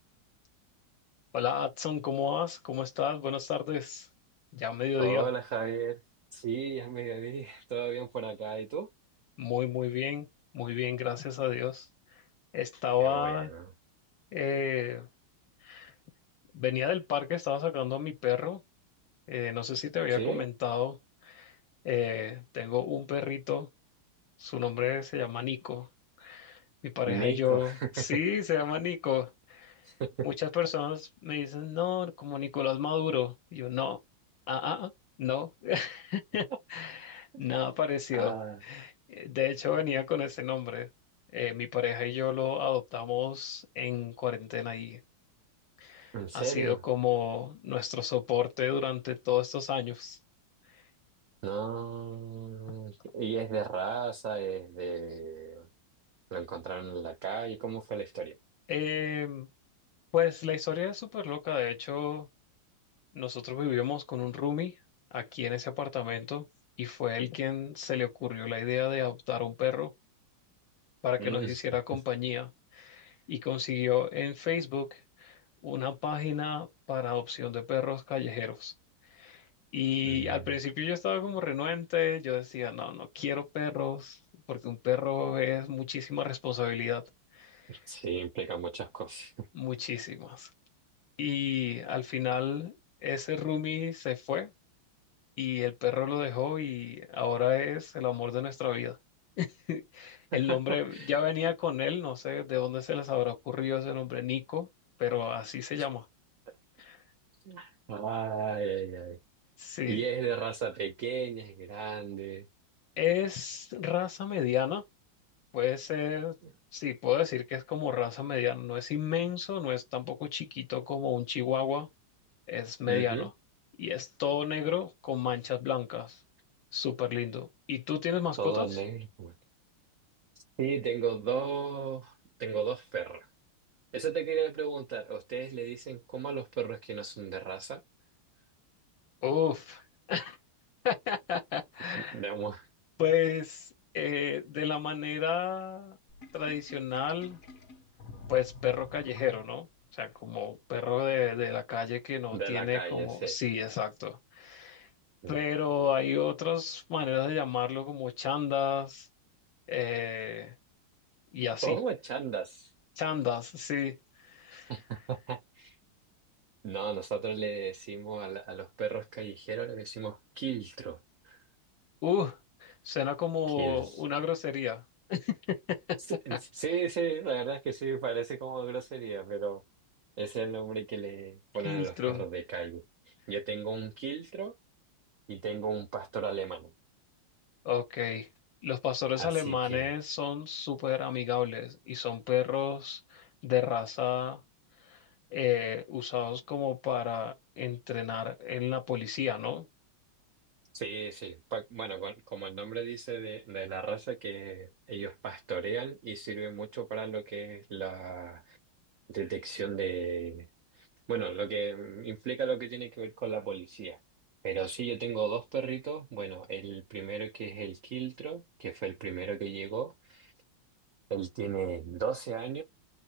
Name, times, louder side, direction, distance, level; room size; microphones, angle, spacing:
voice 1, 1.3-4.1 4.5-5.3 9.4-10.3 10.5-11.9 12.5-13.5 14.3-15.1 15.6-15.9 16.5-18.6 19.3-21.0 21.2-21.5 21.8-23.7 24.4-25.9 26.2-29.7 30.2-34.0 34.5-34.9 35.2-36.4 36.7-38.3 38.6-40.9 41.3-45.0 45.8-50.2 58.7-59.5 60.1-62.3 63.1-64.7 65.1-66.4 66.8-69.9 71.0-78.7 79.1-79.4 79.7-84.2 84.5-87.0 87.3-87.8 89.5-90.5 91.2-92.8 93.0-94.5 95.4-99.0 99.4-104.7 105.0-106.0 106.8-107.0 109.6-110.0 113.0-114.8 115.5-116.4 116.7-121.9 122.5-123.3 123.8-126.2 126.7-128.8 139.2-139.8 140.1-140.4 140.8-142.2 143.0-143.7 143.9-146.0 146.3-147.4 148.3-149.7 149.9-154.9 155.3-159.1 159.7-160.5 161.3-161.8 163.0-163.9 164.3-164.7 172.0-174.8 175.1-176.0 181.6-182.2 187.6-188.3 188.6-194.4 194.9-195.0 195.3-199.7, left 10 dB, 70° left, 1.5 m, -31 dB
voice 2, 5.0-6.0 6.3-8.9 13.0-13.7 20.1-20.5 27.1-28.0 29.8-30.3 37.3-37.4 38.1-38.6 46.1-46.8 51.4-55.7 56.3-58.3 71.2-71.6 80.0-80.4 87.7-89.5 100.3-101.1 107.5-109.2 109.9-112.5 122.9-123.3 128.4-129.3 130.6-132.1 132.4-133.3 133.9-137.8 141.9-142.7 152.3-153.4 155.2-155.4 161.6-162.7 164.7-165.7 166.6-171.0 171.2-171.4 173.5-174.0 176.1-179.6 180.2-184.5 185.3-186.7 189.2-189.9 200.7-208.6 209.1-210.5 210.7-214.0 214.4-220.3 221.1-222.6, right 6 dB, 70° right, 0.7 m, -35 dB
Sink (filling or washing), 146.1-149.9, left 4 dB, 50° left, 1.2 m, -48 dB
3.4 x 2.8 x 4.3 m
omnidirectional pair, 2.2 m